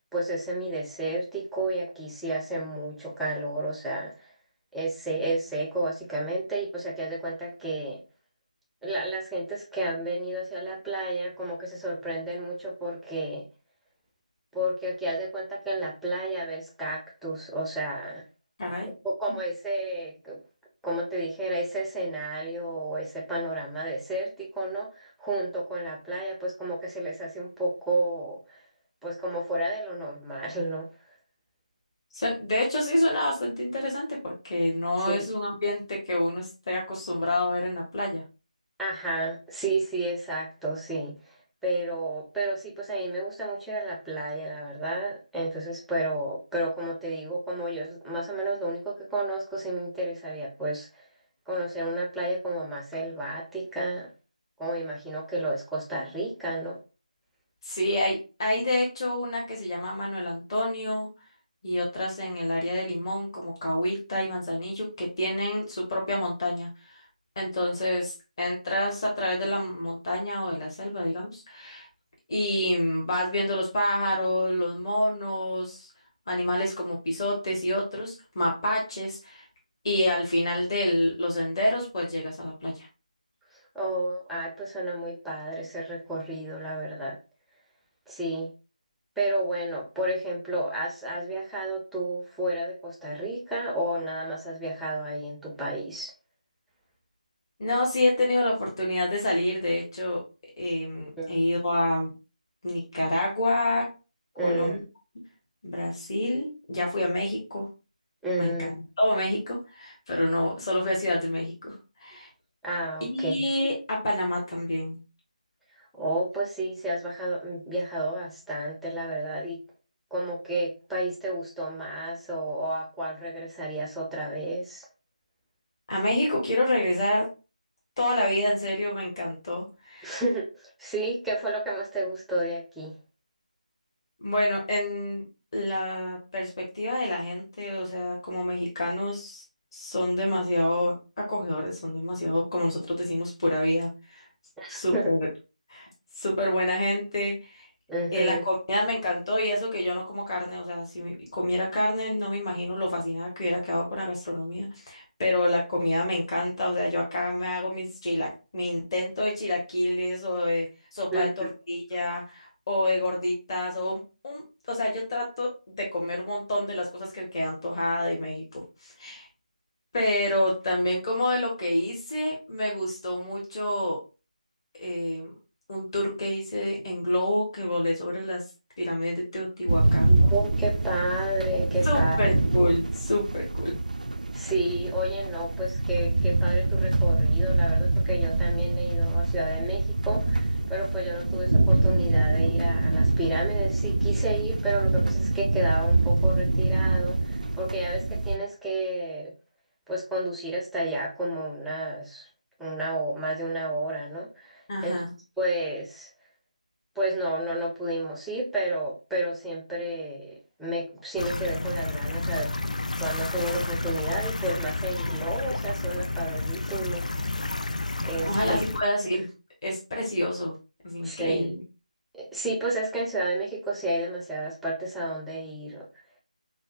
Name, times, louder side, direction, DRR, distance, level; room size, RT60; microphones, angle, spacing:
voice 1, 0.1-4.3 4.7-8.0 8.8-13.5 14.5-18.2 19.0-20.4 20.8-28.6 29.0-30.9 35.1-35.3 38.8-41.2 41.6-51.0 51.5-54.1 54.6-56.8 83.7-87.2 88.1-88.5 89.2-96.1 101.2-101.4 104.4-104.8 108.2-108.7 112.6-113.3 115.8-119.6 120.1-124.9 130.0-133.0 144.6-145.1 147.9-148.4 161.1-161.5 180.1-182.2 184.3-199.3 199.9-202.3 202.6-205.1 205.4-206.1 207.0-212.5 213.0-217.2 218.1-218.6 221.0-221.5 222.1-225.9, right 1 dB, ahead, -3 dB, 0.5 m, -31 dB
voice 2, 32.1-38.2 57.6-61.1 61.6-67.0 67.4-71.9 72.3-75.9 76.3-79.4 79.8-82.7 97.6-100.2 100.6-102.1 102.6-103.9 104.4-104.8 105.6-107.7 108.4-111.7 112.0-112.3 113.0-115.0 125.9-127.3 128.0-130.2 134.2-135.2 135.5-139.4 139.7-144.2 144.7-145.3 145.7-145.9 146.2-147.6 148.1-161.3 161.7-164.4 164.7-169.3 169.9-174.0 174.8-175.3 175.7-178.4 178.8-180.2 181.8-183.7 204.7-205.1 218.2-219.3 219.6-220.5 220.8-221.6, left 1 dB, 35° left, -2 dB, 1.1 m, -28 dB
sound 1, 179.7-198.4, right 2 dB, 75° right, 0.4 m, -24 dB
sound 2, 211.2-218.8, left 2 dB, 65° left, 0.5 m, -30 dB
6.2 x 2.1 x 2.5 m, 0.30 s
figure-of-eight pair, 160°, 4 cm